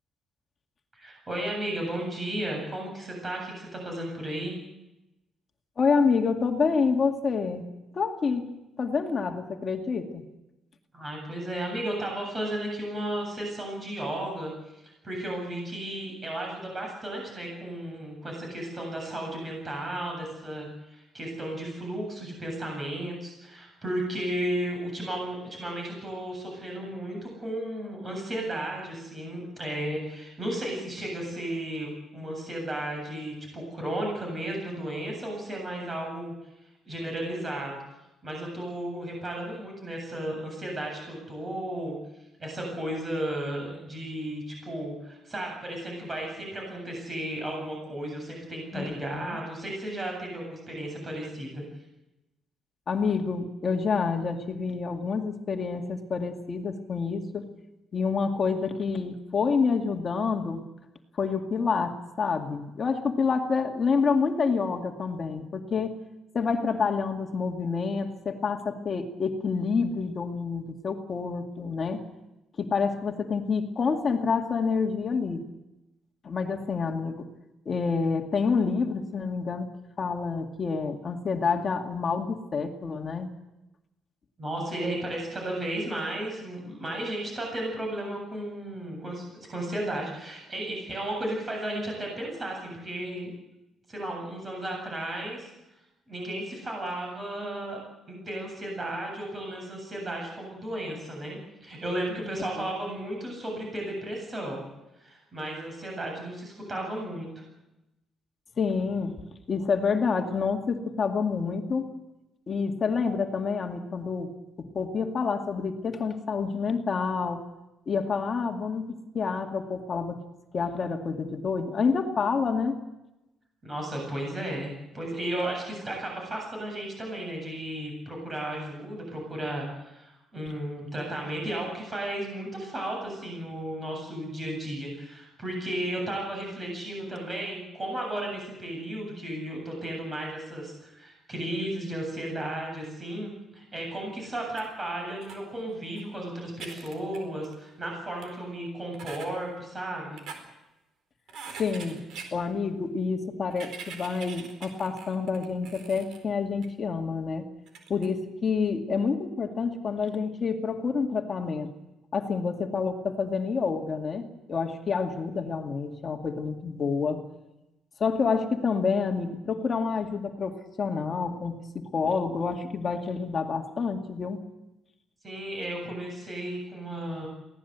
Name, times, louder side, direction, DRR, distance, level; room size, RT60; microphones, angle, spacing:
voice 1, 0.9-4.6 10.9-14.5 15.0-36.3 36.8-37.8 38.2-42.0 42.4-51.6 84.4-93.3 93.9-95.5 96.1-97.8 98.1-104.6 105.0-107.4 123.6-150.2 175.2-177.3, right 1 dB, 25° right, 0 dB, 8.0 m, -34 dB
voice 2, 5.8-7.7 7.9-10.3 48.7-49.3 52.9-57.5 57.9-60.6 61.1-66.0 66.3-72.0 72.6-75.4 76.2-77.3 77.7-79.7 80.0-83.3 102.5-102.7 108.6-109.2 109.5-111.9 112.5-114.3 114.6-117.4 117.9-120.2 120.5-122.8 151.6-152.0 152.3-157.4 157.9-161.7 162.1-167.2 168.0-174.4, left 5 dB, 35° left, 4 dB, 2.2 m, -28 dB
plastic scraped on glass, 144.5-144.6 145.2-145.4 146.0-146.1 146.4-147.7 148.2-148.3 148.9-149.3 150.0-150.4 151.3-152.3 153.5-156.2 156.6-156.7 157.7-158.1, right 5 dB, 75° right, 4.3 m, -43 dB
23.5 x 17.5 x 8.2 m, 0.95 s
cardioid pair, 150°, 0 cm